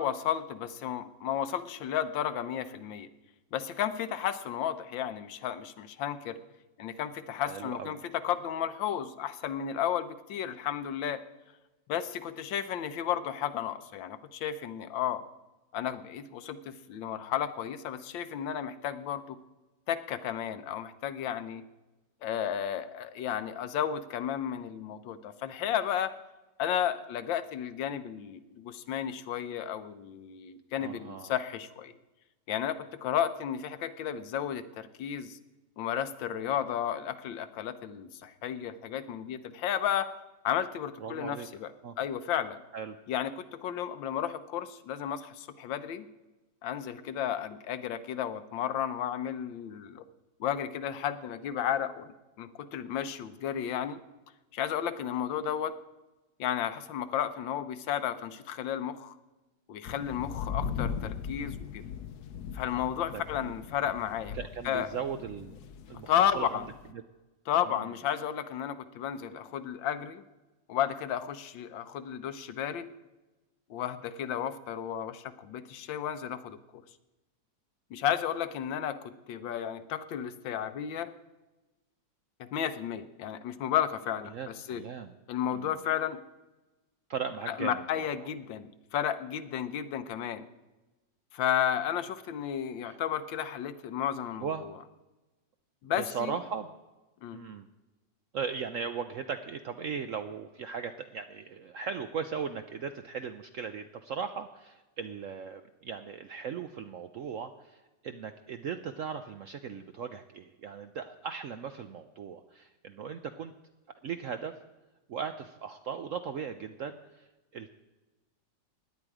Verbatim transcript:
وصلت بس م ما وصلتش اللي هي الدرجة مِيّة في المِيّة بس كان في تحسُّن واضح يعني مش ه مش مش هانكر إن كان في تحسُّن حلو وكان أوي. في تقدُّم ملحوظ، أحسن من الأول بكتير الحمد لله، بس كنت شايف إن في برضه حاجة ناقصة، يعني كنت شايف إن آه، أنا بقيت وصلت ف لمرحلة كويسة، بس شايف إن أنا محتاج برضه تَكّة كمان أو محتاج يعني آآ يعني أزوّد كمان من الموضوع ده. فالحقيقة بقى أنا لجأت للجانب الجسماني شوية أو الجانب أها. الصحّي شوية. يعني أنا كنت قرأت إن في حاجات كده بتزوّد التركيز، ممارسة الرياضة، الأكل الأكلات الصحية، الحاجات من ديّة. الحقيقة بقى عملت protocol برافو لنفسي عليك. بقى، آه. أيوه فعلًا. حلو. يعني كنت كل يوم قبل ما أروح الcourse لازم أصحى الصبح بدري، أنزل كده أج أجري كده وأتمرّن وأعمل وأجري كده لحد ما أجيب عرق من كتر المشي والجري يعني. مش عايز أقول لك إن الموضوع دوّة يعني على حسب ما قرأت إن هو بيساعد على تنشيط خلايا المُخ ويخلّي المُخ أكتر تركيز وكده. فالموضوع ده فعلًا فرَق معايا. ك كان ف بيزوّد ال المحصلة عندك طبعًا، كده. طبعًا. إمم. مش عايز أقول لك إن أنا كنت بانزل آخُد لي أجري وبعد كده أخُش آخُد لي دُش بارد وأهدى كده وأفطر و وأشرب كوباية الشاي وأنزل آخُد الcourse. مش عايز أقول لك إن أنا كنت ب يعني طاقتي الاستيعابية كانت مِيّة في المِيّة يعني مش مبالغة فعلًا، يا بس سلام! الموضوع إمم. فعلًا فرَق معاك أ جامد معايا يعني. جدًا، فرَق جدًا، جدًا كمان. فأنا شُفت إني يعتبر كده حلّيت معظم هو الموضوع. بس بصراحة إمم. إمم. آآ يعني واجهتك إيه طَب إيه لو في حاجة ت يعني حلو كويس أوي إنّك قدرت تحِل المشكلة دي. أنت بصراحة ال يعني الحلو في الموضوع إنّك قدرت تعرف المشاكل اللي بتواجهك إيه، يعني ده أحلى ما في الموضوع، إنه أنت كنت ليك هدف، وقعت في أخطاء وده طبيعي جدًا. الف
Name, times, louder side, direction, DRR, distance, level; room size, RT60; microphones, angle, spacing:
voice 1, 0.0-3.1 3.5-6.4 6.8-8.0 8.2-11.2 11.9-15.2 15.7-19.4 19.9-21.6 22.2-26.1 26.6-31.9 32.5-35.4 35.8-40.1 40.4-41.7 42.0-42.6 43.1-46.1 46.6-50.1 50.4-54.0 54.5-55.7 56.4-59.1 59.7-61.8 62.5-64.4 64.6-64.9 66.1-66.6 67.5-70.2 70.7-72.9 73.7-76.6 77.9-81.1 82.4-84.8 85.3-86.2 87.5-90.5 91.3-94.7 95.8-96.4 97.2-97.4, left 9 dB, 85° left, 11 dB, 1.5 m, -33 dB
voice 2, 7.4-7.9 30.8-31.3 41.0-41.5 41.8-42.0 42.7-43.0 63.1-63.5 64.3-65.6 65.9-66.6 66.9-67.0 67.7-67.8 84.3-85.1 85.5-85.8 87.1-88.3 92.8-93.0 94.4-94.7 96.0-96.8 97.3-97.7 98.3-107.8 108.0-113.5 114.0-114.5 115.1-117.3 117.5-117.7, right 6 dB, 70° right, 9 dB, 0.7 m, -38 dB
sound 1, 59.8-66.9, left 7 dB, 70° left, 1.0 m, -39 dB
17.0 x 10.5 x 4.8 m, 1.1 s
omnidirectional pair, 2.0 m